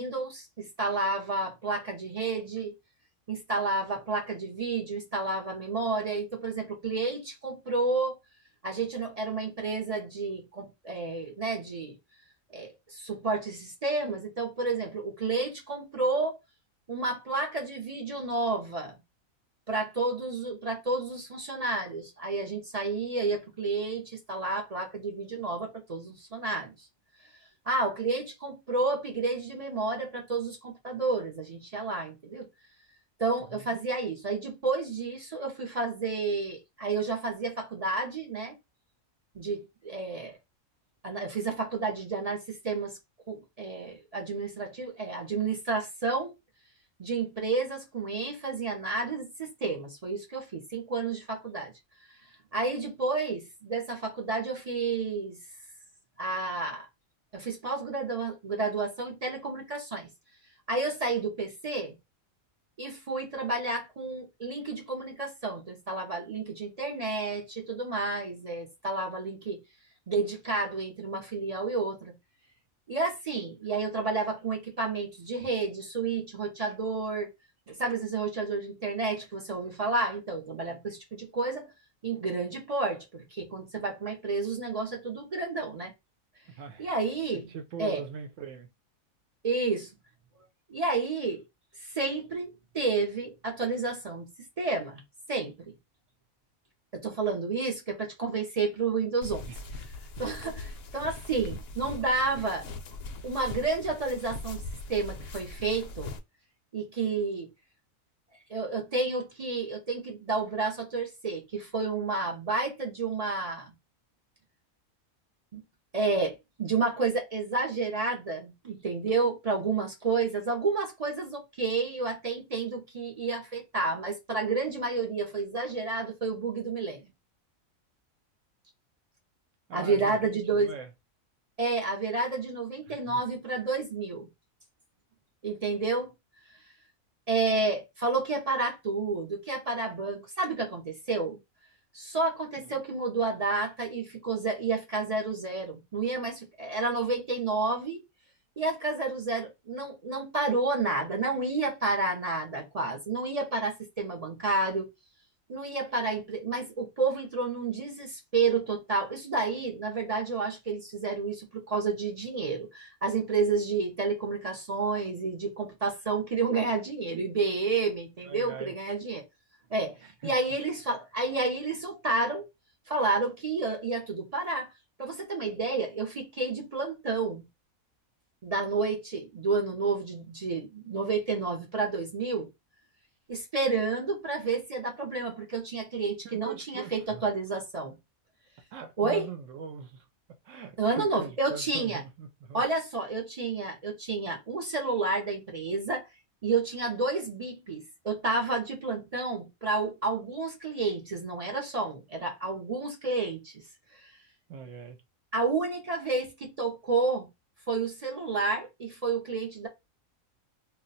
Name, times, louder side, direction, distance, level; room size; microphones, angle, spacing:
voice 1, 0.0-2.7 3.3-8.2 8.6-11.9 12.5-16.4 16.9-19.0 19.7-26.7 27.7-32.5 33.2-38.6 39.3-40.4 41.0-43.0 43.3-46.3 47.0-51.7 52.5-55.4 56.2-56.9 57.3-60.1 60.7-62.0 62.8-69.6 70.1-72.2 72.9-77.3 77.7-81.7 82.0-85.9 86.8-87.5 87.8-88.0 89.4-89.9 90.7-91.4 91.8-94.3 94.6-95.0 95.3-95.7 96.9-99.5 100.2-102.7 103.2-104.6 104.9-106.1 106.7-107.5 108.5-113.7 115.5-115.6 115.9-116.3 116.6-127.1 129.7-130.7 131.6-134.3 135.4-136.1 137.3-141.4 141.9-148.0 148.6-154.9 155.5-169.2 169.7-172.5 172.9-174.7 175.0-177.4 178.4-182.5 183.3-188.0 189.0-189.3 190.8-192.0 192.5-196.1 196.4-203.6 204.0-204.1 205.3-207.3 207.7-209.7, right 3 dB, 40° right, 0.5 m, -30 dB
voice 2, 33.5-33.8 80.7-80.8 86.6-86.9 87.3-88.7 99.5-99.6 129.7-130.9 132.9-133.2 142.6-142.8 168.2-168.7 170.2-170.3 186.2-187.3 188.7-190.1 190.4-192.6 204.5-205.0, right 7 dB, 70° right, 0.9 m, -41 dB
sound 1, 99.2-106.2, left 2 dB, 65° left, 0.6 m, -41 dB
2.4 x 2.2 x 3.8 m
omnidirectional pair, 1.5 m